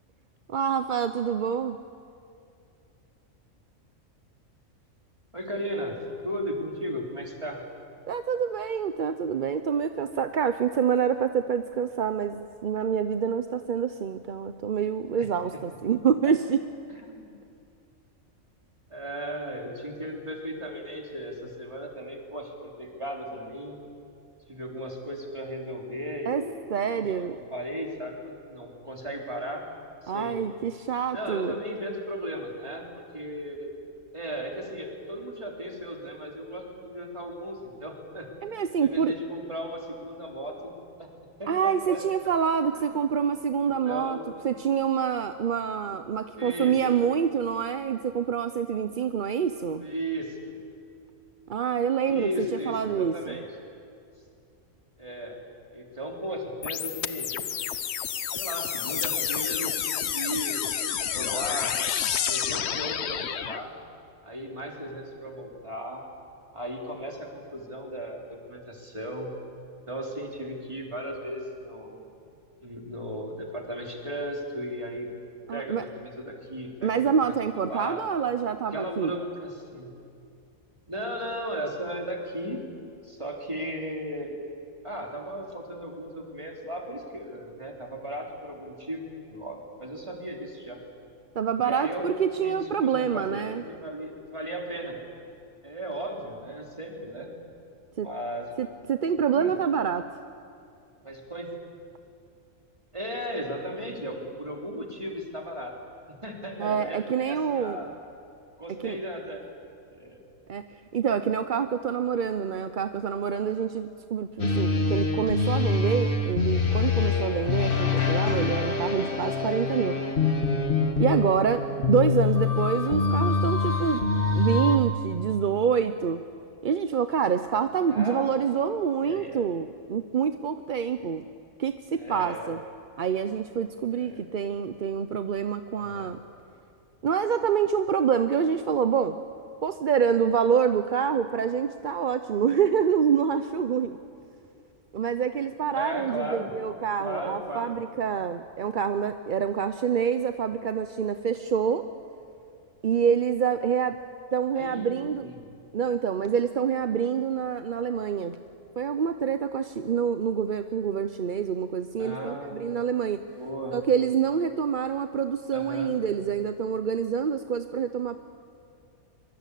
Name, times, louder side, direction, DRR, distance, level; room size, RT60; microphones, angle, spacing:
voice 1, 0.5-1.8 8.1-16.6 26.3-26.4 26.7-27.4 30.1-31.5 38.4-39.1 41.5-44.2 44.4-49.9 51.5-53.4 75.5-75.8 76.8-79.1 91.4-93.6 98.0-98.1 98.6-100.1 106.6-107.8 108.7-109.0 110.5-110.6 110.9-120.0 121.0-124.0 124.3-126.2 126.6-131.3 131.6-132.6 133.0-136.2 137.0-139.2 139.6-144.0 144.9-151.9 152.8-154.0 154.3-155.3 155.7-158.4 158.8-163.2 163.7-168.2, right 7 dB, 50° right, 10 dB, 0.7 m, -26 dB
voice 2, 5.3-6.0 6.2-7.6 15.2-15.3 16.9-17.4 18.9-23.8 24.5-26.6 26.9-29.6 30.0-30.4 31.1-33.7 34.1-40.7 41.0-41.1 41.4-42.0 42.8-43.1 43.6-44.3 46.4-47.0 49.8-50.6 52.1-53.5 55.0-55.4 55.7-57.4 58.3-60.6 61.1-61.9 62.3-63.8 64.2-66.0 66.5-69.3 69.9-72.1 72.6-75.1 75.5-78.1 78.7-79.9 80.9-82.6 83.0-84.4 84.8-89.0 89.3-90.8 91.6-92.1 92.4-95.0 95.6-97.3 98.0-98.5 99.3-99.5 101.0-101.5 102.9-105.7 106.1-107.9 108.6-109.4 109.9-110.2 122.6-123.0 127.9-129.4 132.0-132.5 133.9-134.2 135.7-136.1 145.7-146.5 147.0-147.8 148.0-148.1 154.6-155.4 162.0-162.7 163.4-163.8 165.5-165.9, equal, 20° right, 0 dB, 3.6 m, -36 dB
sound 1, 56.6-63.6, left 8 dB, 55° left, 1.0 m, -29 dB
sound 2, 114.4-124.8, left 4 dB, 40° left, 1.9 m, -25 dB
24.0 x 23.0 x 8.4 m, 2.5 s
omnidirectional pair, 1.4 m